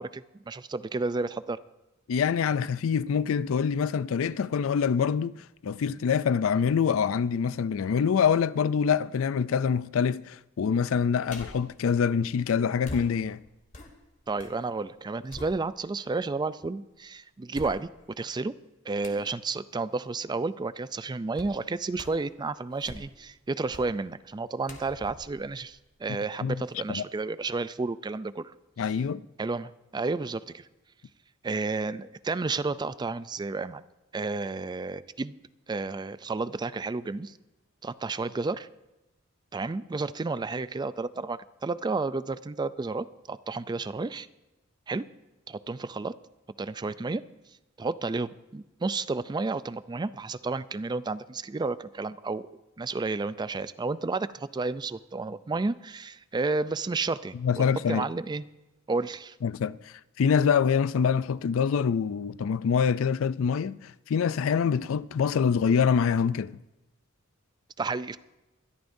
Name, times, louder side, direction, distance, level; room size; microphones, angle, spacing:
voice 1, 0.0-1.6 14.3-17.9 18.2-18.5 18.9-28.5 29.4-30.7 31.4-33.8 34.1-35.3 35.7-37.3 37.8-38.7 39.5-44.3 44.9-45.0 45.5-46.1 46.6-47.2 47.8-52.5 52.8-58.4 58.9-59.4 67.8-68.2, right 3 dB, 20° right, 0.4 m, -31 dB
voice 2, 2.1-5.4 5.6-13.4 26.4-26.5 26.9-27.0 28.8-29.2 57.4-58.0 59.4-66.6, left 6 dB, 70° left, 0.4 m, -25 dB
sound 1, 11.3-11.7 12.8-14.6 15.0-16.1 16.6-16.7 17.5-18.2 19.0-19.3 21.3-21.6 21.9-22.3 22.7-23.3 23.7-24.0 24.6-26.3 26.7-26.8, left 1 dB, 40° left, 1.8 m, -45 dB
22.0 x 13.0 x 2.7 m
head